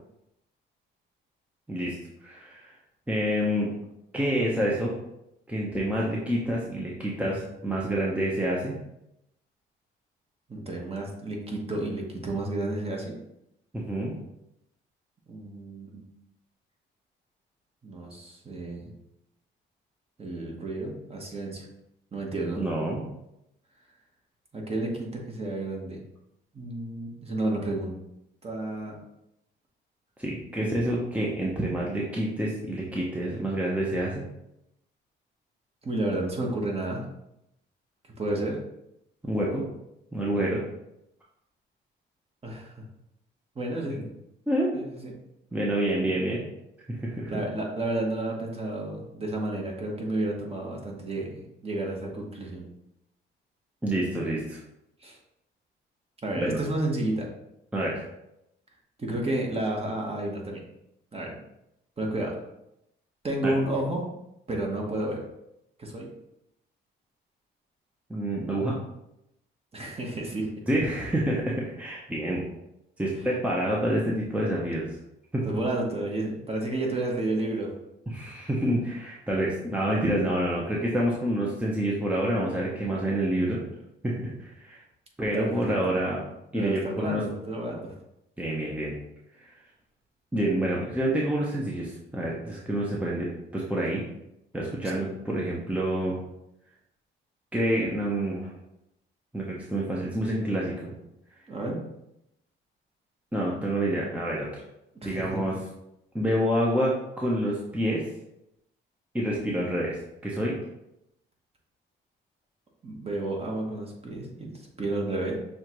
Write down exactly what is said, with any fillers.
Listo. Em, ¿qué es a eso? Que entre más le quitas y le quitas, más grande se hace. Entre más le quito y le quito, más grande se hace. Ujú. Mm, no sé. El ruido a silencio. No me entiendo, ¿no? No, ¿A qué le quita que sea grande? Mm, es una buena pregunta. sí. ¿Qué es eso que entre más le quites y le quites, más grande se hace? Uy, la verdad no se me ocurre nada. ¿Qué puede ser? Un hueco, un agujero. Bueno, sí. Eh, Sí, sí, sí. Bueno, bien, bien, bien. La, la, la verdad no lo había pensado de esa manera. Creo que me hubiera tomado bastante lle- llegar a esa conclusión. Listo, listo. A ver, esta Bueno, es una sencillita. a ver. Yo creo que la vas a adivinar también. A ver, pon cuidado. Tengo un Ah, ojo, pero no puedo ver. ¿Qué soy? mm, aguja. Sí, Sí. Bien. Si es preparado para este tipo de desafíos. estás volando. Oye, parece que ya te hubieras leído el libro. Tal vez. No, mentiras. No, no, no. Creo que estamos con unos sencillos por ahora. Vamos a ver qué más hay en el libro. Pero Contame, por contame. ahora iré Pero yo estás con unos. volando, estás volando. Bien, bien, bien. Bien, bueno, yo tengo unos sencillos. A ver, es que uno se prende pues por ahí. Ya escuchando, por ejemplo, que no, no creo que es muy fácil, es muy clásico. A ver. No, no tengo ni idea. A ver, otro. Digamos, bebo agua con los pies y respiro al revés. ¿Qué soy? Bebo agua con los pies y respiro al revés.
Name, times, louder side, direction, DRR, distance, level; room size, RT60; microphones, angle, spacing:
voice 1, 2.2-2.7 3.1-3.7 4.1-4.9 5.5-8.8 13.7-14.2 22.6-23.0 30.2-34.2 39.2-39.6 40.1-40.6 44.5-44.7 45.5-46.4 47.0-47.3 53.8-54.6 56.4-56.6 57.7-58.0 63.4-63.5 68.1-68.7 70.7-72.4 73.0-74.9 75.3-75.4 78.1-83.6 84.0-84.8 85.2-86.2 86.5-87.2 88.4-89.0 90.3-94.0 94.5-96.1 97.5-98.5 99.3-100.9 103.3-104.5 105.0-105.5 106.1-108.0 109.1-110.0 110.2-110.6, right 1 dB, 5° right, -4 dB, 0.7 m, -27 dB
voice 2, 10.5-13.1 15.3-16.0 17.8-18.9 20.2-21.7 22.1-22.6 24.5-26.0 26.5-27.9 28.4-29.0 30.6-30.8 35.8-37.0 38.2-38.6 42.4-42.8 43.5-44.0 44.7-45.1 46.0-46.1 47.3-52.7 55.0-55.2 56.2-57.3 59.0-60.6 61.1-61.3 62.0-62.3 63.2-64.1 64.5-65.2 65.8-66.1 69.7-70.5 75.4-77.7 85.3-85.7 86.5-87.9 94.8-95.1 101.5-101.8 105.0-105.3 112.8-114.5 114.8-115.4, right 2 dB, 30° right, -1 dB, 1.2 m, -31 dB
6.2 x 2.5 x 3.0 m, 0.84 s
cardioid pair, 90°, 20 cm